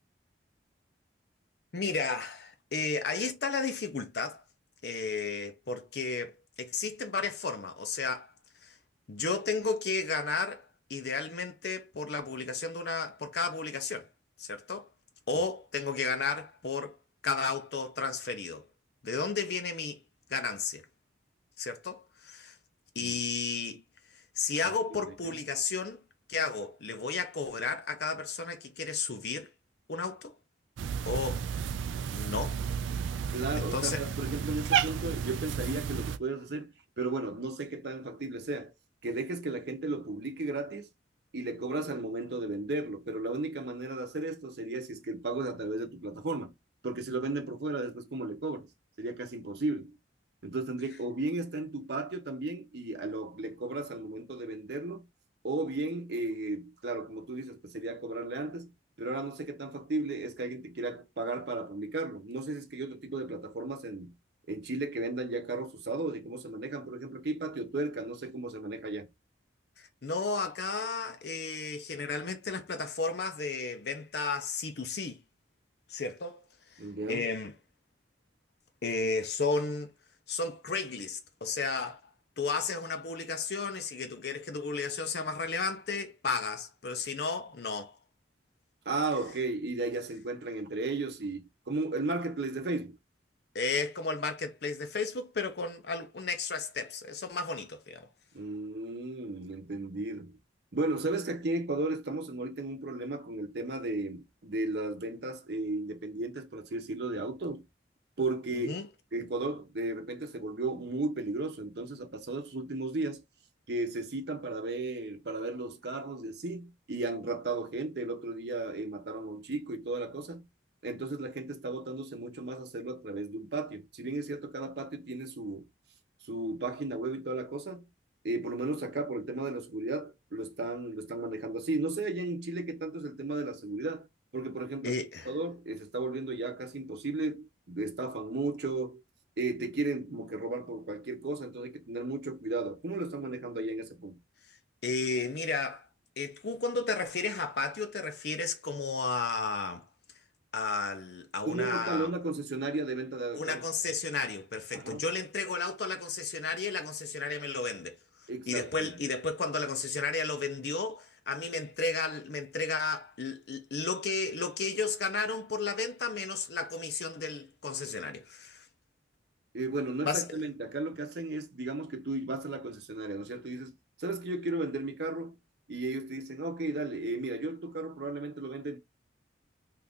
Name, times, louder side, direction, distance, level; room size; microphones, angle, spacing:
voice 1, 1.7-4.4 4.8-8.3 8.6-8.7 9.1-14.1 14.4-14.9 15.3-17.0 17.2-18.7 19.0-20.0 20.3-20.9 21.6-22.6 23.0-23.8 24.4-26.0 26.3-29.5 29.9-30.3 31.1-31.5 32.1-32.6 33.6-34.0 70.0-75.2 75.9-76.4 77.1-77.5 78.8-79.9 80.3-82.0 82.4-88.0 93.5-98.1 108.5-108.9 134.8-135.3 144.8-145.9 146.2-149.9 150.5-152.1 153.3-158.0 158.5-168.6 170.0-170.2, left 4 dB, 60° left, 0.6 m, -33 dB
Cat, 30.8-36.2, right 7 dB, 85° right, 0.3 m, -32 dB
voice 2, 33.3-38.7 39.0-40.9 41.3-46.5 46.8-48.7 49.0-49.9 50.4-55.0 55.4-58.7 59.0-64.1 64.5-69.1 76.8-77.2 88.9-93.0 98.3-100.4 100.7-107.6 108.2-108.7 109.1-113.2 113.7-120.4 120.8-125.7 126.2-127.8 128.2-134.1 134.3-134.9 135.2-139.0 139.4-144.2 151.5-153.9 154.7-155.0 158.3-158.9 169.5-175.4 175.7-178.8, right 2 dB, 60° right, 0.7 m, -35 dB
2.9 x 2.5 x 3.5 m
head